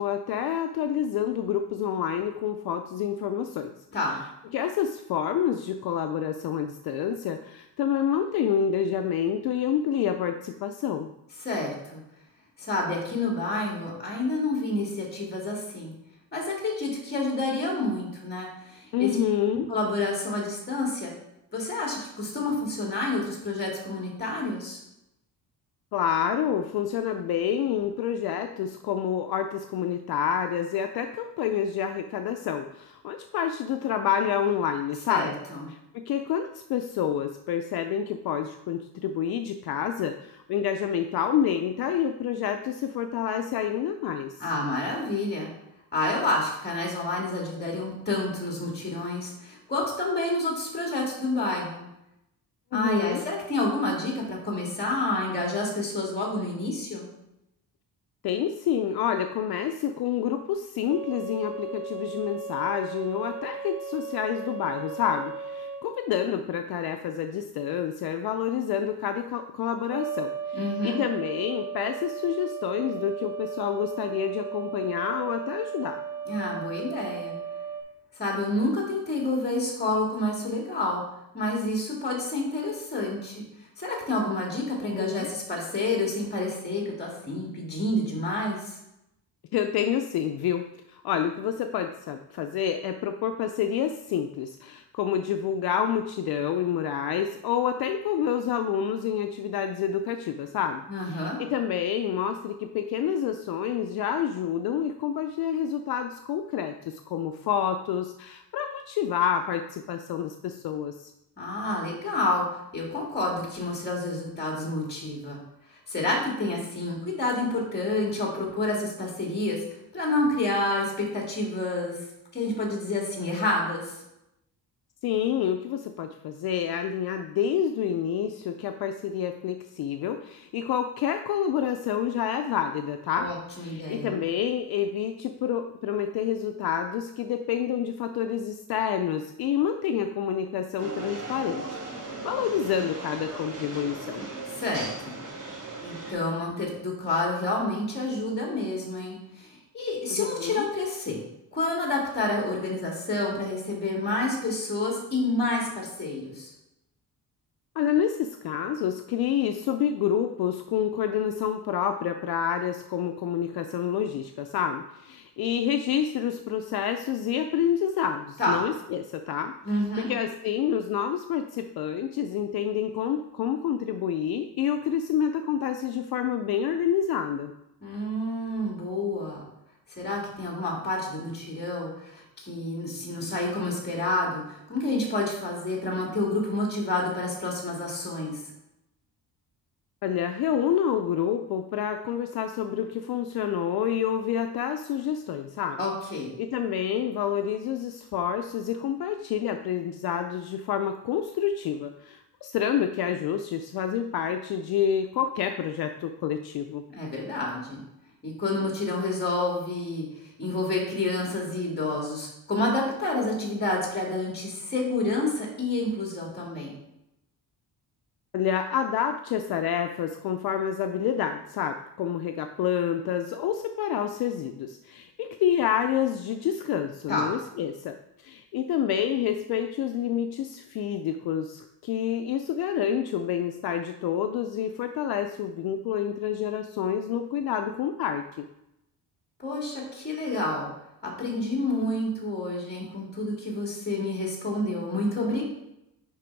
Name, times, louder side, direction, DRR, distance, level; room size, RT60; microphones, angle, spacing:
voice 1, 0.0-3.7 4.5-11.1 18.9-19.7 25.9-35.3 35.7-44.5 52.7-53.2 58.2-76.0 84.9-85.3 89.5-111.1 125.0-133.3 133.6-144.2 150.1-150.7 157.8-169.5 170.0-177.5 190.0-195.8 196.4-206.8 218.3-227.9 228.2-238.4, left 9 dB, 65° left, 6 dB, 0.5 m, -28 dB
voice 2, 11.4-12.0 12.6-15.9 16.3-19.1 19.7-21.1 21.5-24.8 35.1-35.6 44.4-45.5 45.9-51.8 52.7-57.1 70.5-71.0 76.3-77.3 78.2-81.0 81.3-83.4 83.8-88.7 100.9-101.4 111.4-112.4 112.7-115.4 115.9-119.6 119.9-122.0 122.3-123.9 133.1-134.2 144.6-145.1 145.8-149.5 149.7-151.2 151.5-156.5 168.4-168.6 169.6-170.1 177.8-179.4 180.0-188.4 195.8-196.3 206.9-207.8 208.2-210.1 210.4-216.8 227.1-227.3 239.4-240.7 241.0-245.4, left 2 dB, 25° left, -1 dB, 2.1 m, -29 dB
sound 1, 60.9-65.8 69.9-77.8, right 6 dB, 60° right, 1.8 m, -36 dB
sound 2, 140.8-146.1, right 2 dB, 35° right, 1.8 m, -37 dB
10.0 x 3.6 x 4.6 m, 0.85 s
cardioid pair, 175°, 40 cm